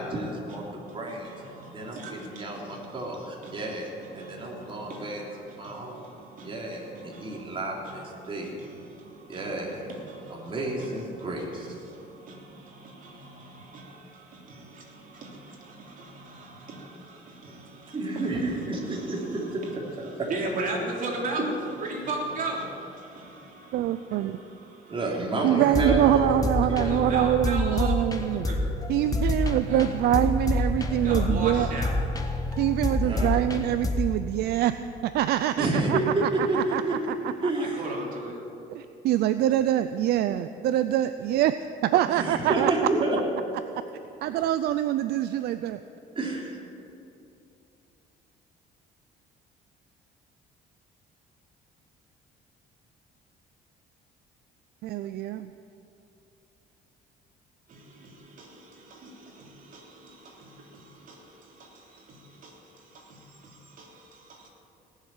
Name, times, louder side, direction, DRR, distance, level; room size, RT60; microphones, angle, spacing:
voice 1, 0.0-1.3 1.6-6.1 6.4-8.5 9.3-9.9 10.3-11.7 17.9-20.3 21.4-21.5 24.9-27.0 33.0-33.3 35.6-37.9 42.2-43.2 46.1-46.6, right 2 dB, 30° right, -2 dB, 3.4 m, -30 dB
voice 2, 0.7-11.3 11.5-18.3 18.8-19.8 20.3-21.5 21.8-25.0 26.8-28.7 29.6-30.2 31.0-32.0 37.6-38.4 57.7-64.5, right 2 dB, 55° right, -1 dB, 3.6 m, -39 dB
voice 3, 23.7-24.4 25.4-28.5 28.9-31.7 32.6-34.8 35.0-37.3 38.7-41.6 41.8-42.7 44.2-45.8 54.8-55.5, right 12 dB, 70° right, 11 dB, 0.5 m, -25 dB
sound 1, 25.7-34.1, left 2 dB, 20° left, 1.4 m, -28 dB
18.0 x 7.4 x 9.7 m, 2.8 s
cardioid pair, 110°, 17 cm